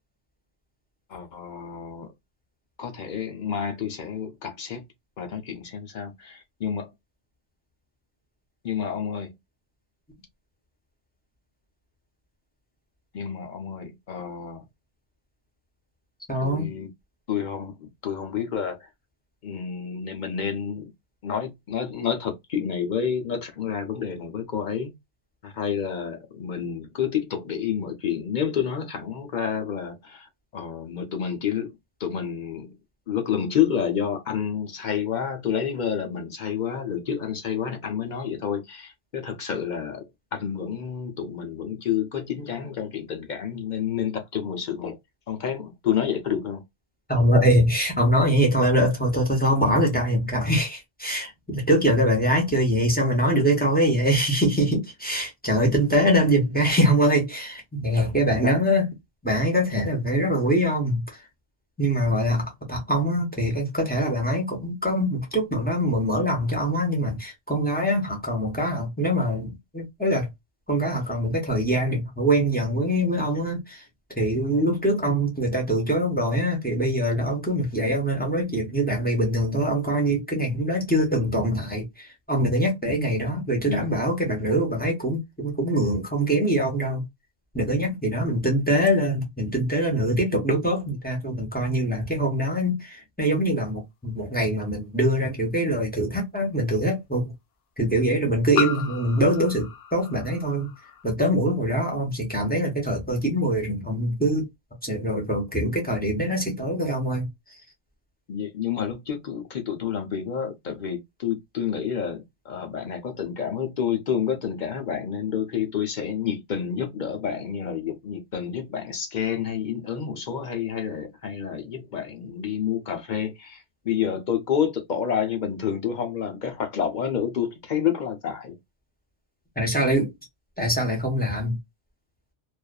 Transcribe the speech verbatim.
Ờ, có thể mai tôi sẽ gặp sếp và nói chuyện xem sao. Nhưng mà nhưng mà ông ơi, nhưng mà ông ơi, ờ, Sao? tôi tôi không tôi không biết là ừm, nên mình nên nói nói nói thật chuyện này với nói thẳng ra vấn đề này với cô ấy, hay là mình cứ tiếp tục để yên mọi chuyện. Nếu tôi nói thẳng ra là ờ, mà tụi mình chỉ tụi mình lúc lần trước là do anh say quá, tôi lấy lý vơ là mình say quá, lần trước anh say quá nên anh mới nói vậy thôi, chứ thật sự là anh vẫn tụi mình vẫn chưa có chín chắn trong chuyện tình cảm, nên nên tập trung vào sự nghiệp. Ông thấy tôi nói vậy có được không? Ông ơi, ông nói vậy thì thôi, thôi thôi thôi, thôi, thôi bỏ lời tay một cái. Trước giờ các bạn gái chơi vậy sao mà nói được cái câu ấy vậy? Trời ơi, tinh tế lên giùm cái ông ơi. Nè, cái bạn đó á, bạn ấy có thể là phải rất là quý ông, nhưng mà gọi là ông á, thì có thể là bạn ấy cũng có một chút nào đó mở, mở lòng cho ông á, nhưng mà con gái á, họ cần một cái là nếu mà tức là con gái họ cần một cái thời gian để họ quen dần với với ông á. Thì lúc trước ông người ta từ chối ông rồi á, thì bây giờ là ông cứ vực dậy ông, nên ông nói chuyện như bạn bè bình thường thôi, ông coi như cái ngày hôm đó chưa từng tồn tại. Ông đừng có nhắc về cái ngày đó, vì tôi đảm bảo cái bạn nữ của bạn ấy cũng cũng cũng ngượng không kém gì ông đâu. Đừng có nhắc gì đó, mình tinh tế lên, mình tinh tế lên nữa, tiếp tục đối tốt người ta thôi, mình coi như là cái hôm đó nó giống như là một một ngày mà mình đưa ra kiểu cái lời thử thách đó, mình thử thách một kiểu kiểu vậy, rồi mình cứ im lặng, mình đối đối xử tốt bạn ấy thôi. Rồi tới mỗi hồi đó ông sẽ cảm thấy là cái thời cơ chín mùi rồi, ông cứ ông sẽ rồi rồi kiểu cái thời điểm đấy nó sẽ tới với ông ơi. Nh- nhưng mà lúc trước tụi- khi tụi tôi làm việc á, tại vì tôi tôi nghĩ là ờ, bạn này có tình cảm với tôi tôi không có tình cảm với bạn, nên đôi khi tôi sẽ nhiệt tình giúp đỡ bạn, như là giúp nhiệt tình giúp bạn scan hay in ấn một số, hay hay là hay là giúp bạn đi mua cà phê. Bây giờ tôi cố t- tỏ ra như bình thường, tôi không làm các hoạt động đó nữa, tôi thấy rất là ngại. Tại sao lại tại sao lại không làm?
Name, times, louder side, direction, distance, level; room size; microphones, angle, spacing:
voice 1, 1.1-2.1 2.8-4.9 5.2-6.9 8.6-9.3 13.1-14.7 16.4-16.9 17.3-18.9 19.4-20.9 21.2-24.9 25.4-32.7 33.1-45.0 45.3-46.6 83.7-83.9 108.3-128.6, left 8 dB, 55° left, 0.5 m, -29 dB
voice 2, 16.3-16.7 47.1-58.9 59.2-61.0 61.8-70.3 70.7-73.8 74.2-87.0 87.5-97.3 97.8-100.7 101.0-104.5 104.8-107.3 129.6-130.1 130.6-131.6, equal, 10° left, 0.7 m, -23 dB
sound 1, 94.6-94.7 96.4-96.5 98.6-101.0, left 9 dB, 75° left, 0.9 m, -34 dB
2.5 x 2.3 x 2.2 m
omnidirectional pair, 1.3 m